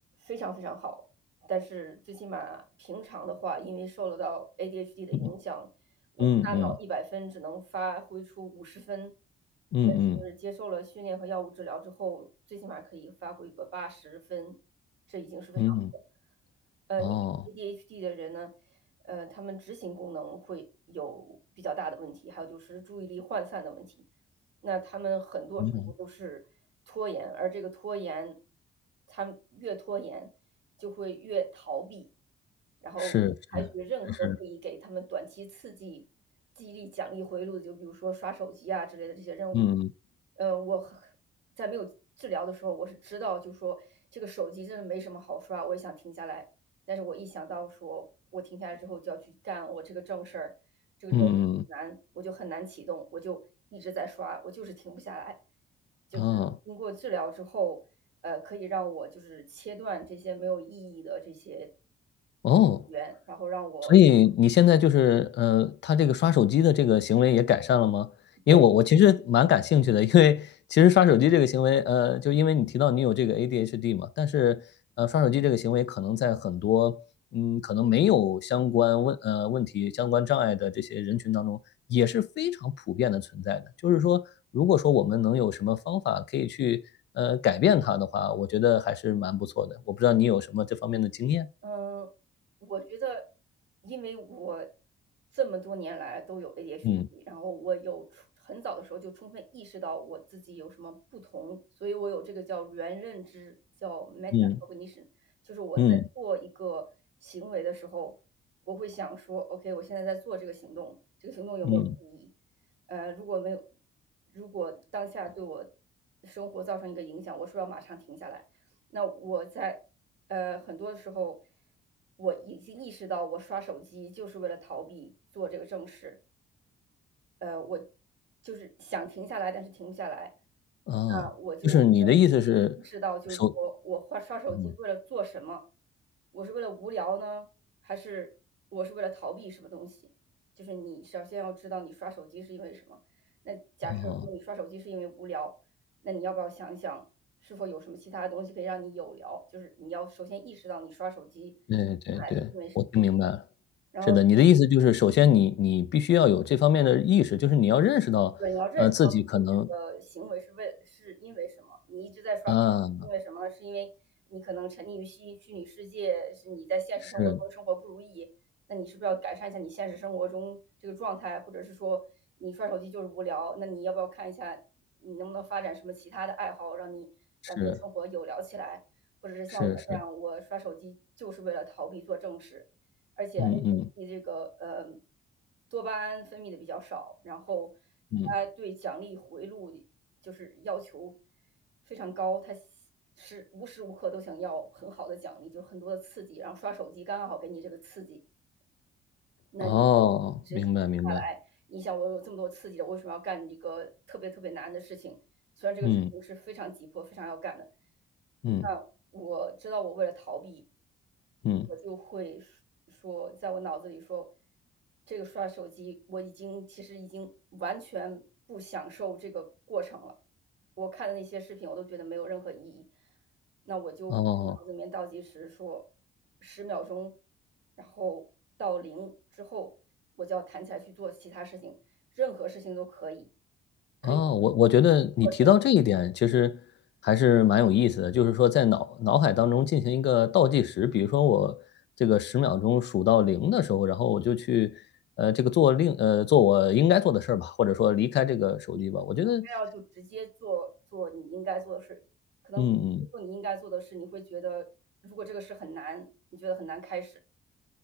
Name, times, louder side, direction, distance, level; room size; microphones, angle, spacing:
voice 1, 0.2-1.0 1.5-5.7 6.2-9.1 9.9-14.6 15.1-15.8 16.9-17.2 17.5-18.5 19.0-24.0 24.6-25.7 26.0-26.4 26.9-28.4 29.1-30.3 30.8-32.1 32.8-33.2 33.5-36.0 36.6-39.6 40.4-41.1 41.6-41.9 42.2-43.8 44.1-46.4 46.9-48.1 48.3-50.5 51.0-51.3 51.7-53.4 53.7-55.3 56.1-56.4 56.7-57.8 58.2-61.7 62.9-63.9 68.5-68.6 91.6-92.1 92.6-93.2 93.8-94.7 95.3-103.5 103.8-105.1 105.4-106.9 107.2-108.1 108.7-111.0 111.2-112.3 112.9-113.6 114.3-115.7 116.2-118.4 118.9-119.8 120.3-121.4 122.2-126.2 127.4-127.8 128.4-130.3 131.1-132.1 132.8-135.6 136.3-137.5 137.8-138.3 138.7-140.0 140.6-143.0 143.4-145.5 146.0-147.0 147.4-151.5 152.1-152.8 153.9-154.2 158.4-159.4 159.7-162.5 163.0-163.9 164.3-168.3 168.7-172.0 172.4-174.6 175.0-177.1 177.5-178.8 179.2-182.6 183.2-185.0 185.7-187.7 188.2-189.8 190.2-191.1 191.9-192.6 193.2-198.2 199.5-199.8 200.5-200.6 201.0-201.4 201.7-205.2 205.6-207.7 208.6-208.8 209.1-210.6 211.7-212.6 212.9-214.3 215.1-218.2 218.5-220.1 220.8-222.9 223.7-224.1 224.4-225.8 226.4-227.1 227.8-228.2 228.6-229.7 230.2-231.7 232.2-233.3 234.0-234.2 235.2-235.5 248.7-248.8 249.2-252.0 252.4-252.7 253.1-254.7 255.0-256.1 256.3-257.2, right 6 dB, 65° right, 1.8 m, -36 dB
voice 2, 6.2-6.7 9.7-10.2 15.6-15.9 17.0-17.4 25.6-25.8 33.0-33.6 34.2-34.4 39.5-39.9 51.1-51.6 56.1-56.5 62.4-62.8 63.9-68.1 68.5-74.6 75.0-77.0 77.3-81.6 81.9-84.2 84.5-86.8 87.2-91.5 96.8-97.1 104.3-104.6 105.8-106.0 111.6-111.9 130.9-131.2 131.6-132.8 133.4-133.5 134.6-134.7 143.9-144.2 151.7-152.5 152.8-153.4 154.1-158.4 158.8-159.7 162.5-163.1 167.2-167.4 177.6-177.7 179.6-180.0 183.4-183.8 188.1-188.3 199.6-201.2 205.8-206.1 208.4-208.7 211.4-211.7 224.1-224.6 234.0-236.6 237.0-241.6 242.0-244.8 245.2-249.5 252.6-253.1, left 11 dB, 60° left, 0.5 m, -23 dB
4.6 x 4.0 x 5.1 m
cardioid pair, 90°, 20 cm